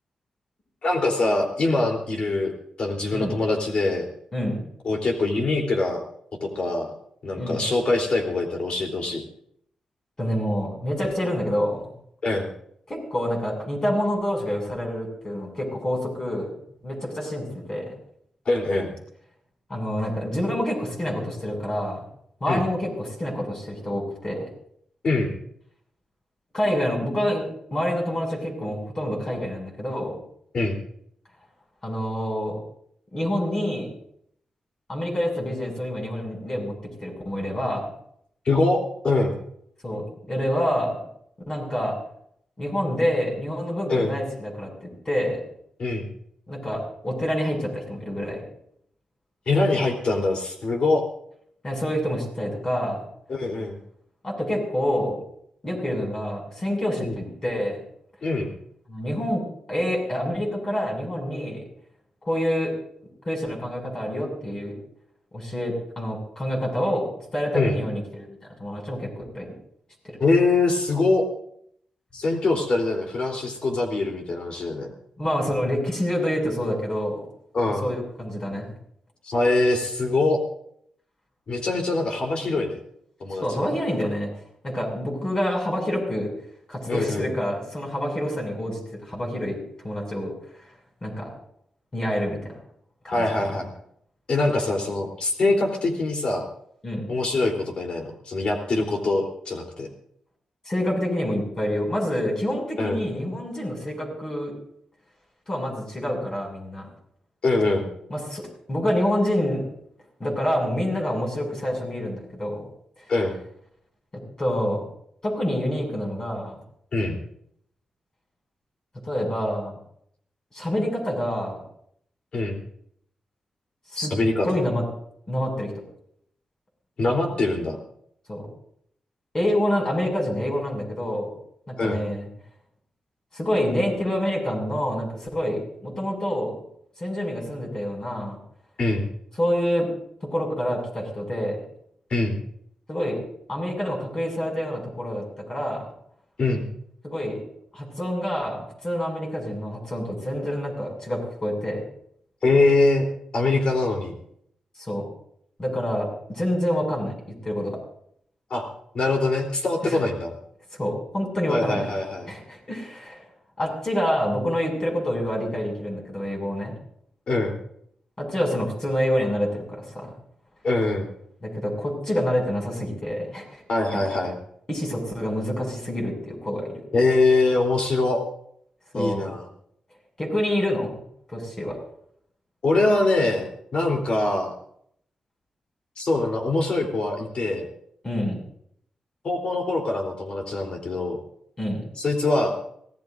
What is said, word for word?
なんかさ、今いる多分自分の友うん、達で、うん、こう結構ユニークな子とか、なんかうん。紹介したい子がいたら教えてほしい。とね、もう、めちゃくちゃいるんだけど、うん。結構なんか似た者同士が寄せられるっていうの結構法則、めちゃくちゃ信じてて、うんうん。あの、なんか自分も結構好きなことしてるから、うん。周りにも結構好きなことしてる人多くて、うん。海外の、僕は周りの友達は結構ほとんど海外なんだけど、うん。あの日本に、アメリカでやってたビジネスを今日本で持ってきてる子もいれば、すごっ。うん。そう、やれば、なんか、日本で、日本の文化が大うん。好きだからって言って、うん。なんか、お寺に入っちゃった人もいるぐらい。部屋に入ったんだ。すごでそういう人も知ったりとか、っ。うんうんあと結構、よく言うのが、宣教師って言って、うん。日本、えーアメリカから日本に、こういうクリスチャンの考え方あるよっていう教え、あの、考え方を伝えるために日本うん。に来てるみたいな友達も結構いっぱい知ってる。えー、すごっ。宣教師ってあれだよね。フランシスコ・ザビエルみたいな話だよね。まあ、その歴史上と言うとそうだけど、うん。そういう感じだね。はえー、すごっ。めちゃめちゃなんか幅広いね。友そう、達が。幅広いんだよね。なんか僕が幅広く活動してるうんから、その幅広さに応じて幅広い友達を、なんか、に会えるみたいな感はいじかな。はいはい。え、なんかさ、その、性格的にさ、うん。面白い子とかいないの？そのやってることじゃなくて。性格的にもいっぱいいるよ。まず、基本的うん。に日本人の性格とはまず違うから、みんな。うんうん。まあ、そ僕は日本人だから、もうみんなが面白く最初見えるんだけど、うん。えっと、特にユニークなのが、うん。例えば、喋り方がうん。すっ喋り方。ごいなま、なまってる人。なまってるんだ。そう。英語なん、アメリカ人で英語なんだけど、なんかうん。ね、すごいネイティブアメリカンの、なんかすごい、もともと先住民が住んでたような、うん。そういうところから来た人で、うん。すごいアメリカでも確立されたようなところだったから、うん。すごい発音が普通のアメリカ人の発音と全然なんか違く聞こえて、えー、アメリカなのに。そう。だから全然わかんない、言ってることが。あ、なるほどね。伝わってこないんだ。はそう、本当にいはいはいわかんない。はい。あっちが僕の言ってることを理解できるんだけど、英語をね。うん。あっちはその普通の英語には慣れてるからさ。うん。だけど、こっちが慣れてなさすぎて、はいはいは意思疎通が難しすぎるっていう子がいい。る。えー、面白い。いいそな。う。逆にいるのトッシーは？俺はね、なんか、そうだな、面白い子はいて、うん。高校の頃からの友達なんだけど、うん。そいつは、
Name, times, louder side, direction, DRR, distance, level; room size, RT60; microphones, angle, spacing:
voice 1, 0.8-4.1 4.8-6.0 6.4-6.9 7.2-9.2 12.2-12.5 18.5-18.9 22.5-22.6 25.0-25.3 30.5-30.8 38.5-39.4 43.9-44.1 45.8-46.1 49.5-51.0 53.3-53.8 57.0-57.2 58.2-58.5 67.5-67.8 70.2-71.3 72.1-74.9 77.5-77.8 79.2-80.4 81.5-82.8 83.2-83.7 86.9-87.3 93.1-93.7 94.3-96.4 97.1-99.9 102.8-103.0 107.4-107.9 113.1-113.4 116.9-117.2 122.3-122.6 124.0-124.5 127.0-127.8 131.8-132.0 138.8-139.1 142.1-142.4 146.4-146.7 152.4-153.1 153.3-154.2 158.5-158.6 158.9-160.3 161.5-162.3 167.3-167.6 170.6-171.1 173.7-174.4 176.9-178.2 178.9-179.5 182.6-184.5 186.0-187.7 189.2-191.2 192.0-192.6, left 2 dB, 60° left, 1 dB, 3.5 m, -23 dB
voice 2, 4.3-4.6 7.4-7.6 10.2-11.9 12.9-16.5 16.8-17.9 19.7-22.0 22.4-24.5 26.5-27.4 27.7-30.2 31.8-32.6 33.1-33.9 34.9-36.7 37.0-37.9 39.8-41.0 41.5-42.0 42.6-45.4 46.5-48.4 51.6-53.0 54.2-55.2 55.6-57.8 58.9-59.4 59.7-61.6 62.2-62.7 63.2-64.7 65.3-69.5 70.0-70.2 75.2-77.2 77.6-78.7 83.4-84.3 84.6-86.3 86.7-89.6 89.8-90.3 91.0-91.3 91.9-92.5 93.0-93.2 96.8-97.1 100.6-104.5 105.5-106.9 108.1-108.4 108.7-109.6 110.2-112.6 114.4-114.8 115.2-116.5 119.0-119.7 120.5-121.6 123.9-124.1 124.4-124.8 125.3-125.7 128.3-128.4 129.3-131.3 131.7-132.3 133.3-136.6 137.0-138.4 139.4-139.9 140.3-141.6 142.9-143.2 143.5-145.2 145.5-145.8 147.0-147.4 147.7-151.8 154.8-155.1 155.6-157.1 157.4-157.8 159.8-160.0 160.8-161.8 162.3-163.2 163.6-166.7 168.2-170.1 171.4-173.6 174.7-176.7 178.9-179.2 180.2-180.9 181.3-181.8 188.0-188.4 191.6-191.8, equal, 30° left, 0 dB, 6.7 m, -27 dB
24.5 x 17.0 x 2.6 m, 0.68 s
cardioid pair, 100°, 2 cm